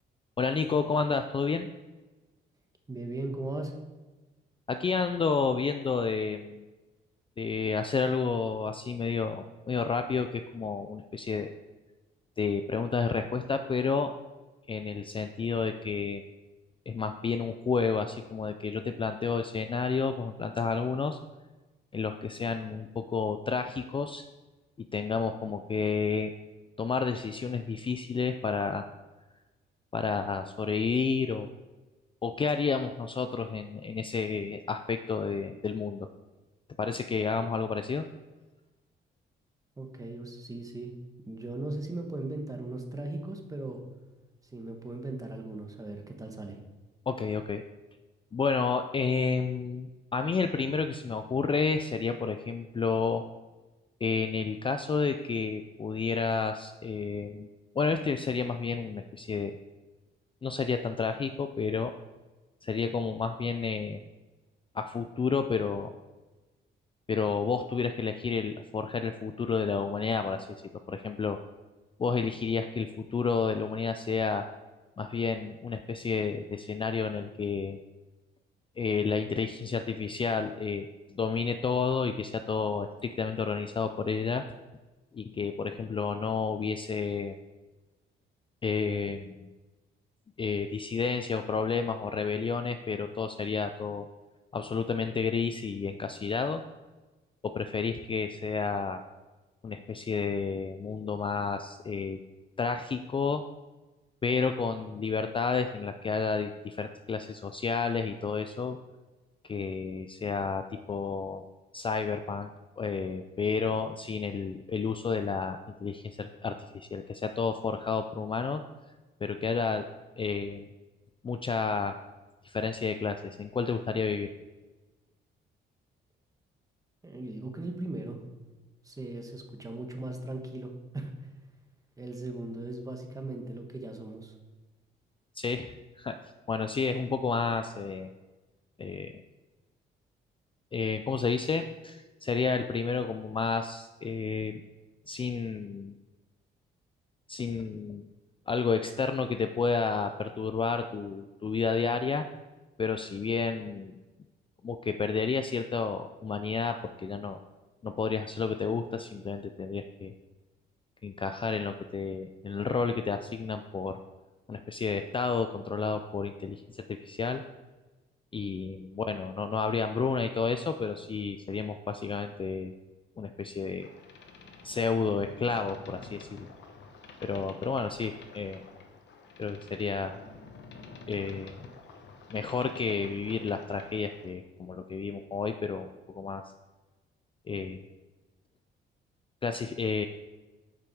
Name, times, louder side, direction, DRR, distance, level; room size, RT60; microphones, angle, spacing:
voice 1, 0.4-1.7 4.7-6.6 7.4-11.5 12.4-14.1 14.7-16.2 16.9-21.2 21.9-24.3 24.8-26.3 26.8-28.9 29.9-31.5 32.2-36.1 36.8-38.0 47.1-47.6 48.3-53.2 54.0-57.5 57.8-59.6 60.4-61.9 62.6-64.0 64.7-65.9 67.1-71.4 72.0-74.4 75.0-77.8 78.8-84.4 85.1-87.4 88.6-89.5 90.4-94.1 94.5-96.6 97.4-99.0 99.6-102.2 102.6-103.4 104.2-108.8 109.5-111.4 111.7-112.5 112.8-118.6 119.2-119.9 120.2-120.7 121.2-121.9 122.4-124.3 135.4-138.1 138.8-139.2 140.7-144.6 145.1-146.0 147.3-148.1 148.5-152.2 152.8-154.0 154.6-157.4 157.8-160.1 161.0-164.0 164.5-167.4 168.3-172.7 173.2-173.9 174.6-176.5 177.2-178.6 179.4-180.2 181.1-181.6 182.3-186.4 187.5-187.8 189.4-190.1, left 5 dB, 25° left, 8 dB, 0.4 m, -31 dB
voice 2, 2.9-3.8 39.8-40.9 41.2-43.8 44.5-46.6 127.0-128.2 128.8-131.3 132.0-134.3, right 2 dB, 15° right, 3 dB, 1.3 m, -38 dB
Boat Water vehicle, 173.8-184.3, left 4 dB, 65° left, 1.0 m, -49 dB
7.5 x 5.2 x 4.8 m, 1.2 s
cardioid pair, 90°, 20 cm